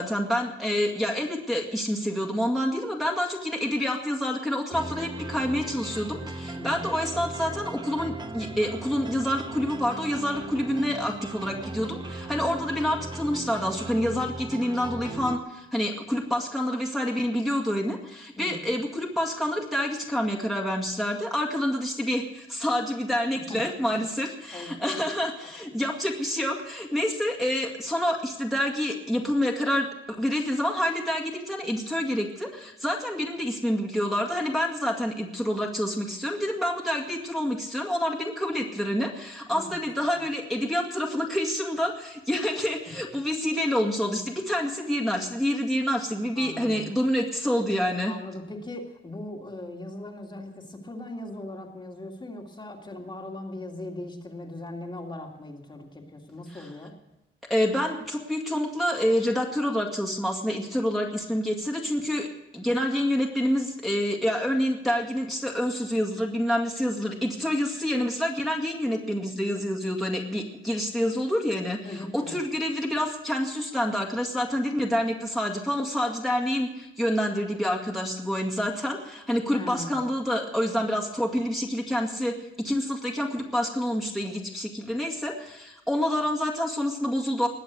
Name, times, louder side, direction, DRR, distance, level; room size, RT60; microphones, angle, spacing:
voice 1, 0.0-48.1 56.5-56.7 57.5-62.3 62.5-87.5, equal, ahead, -1 dB, 2.0 m, -27 dB
sound 1, 4.7-15.4, right 2 dB, 20° right, 1.3 m, -38 dB
voice 2, 6.6-6.9 18.4-18.7 23.3-23.6 23.9-24.0 24.5-25.0 39.5-39.8 40.1-40.2 46.4-46.9 48.1-56.9 71.8-72.4 79.5-80.0, left 1 dB, 20° left, 1 dB, 2.1 m, -39 dB
20.5 x 7.9 x 8.0 m, 0.99 s
cardioid pair, 145°, 21 cm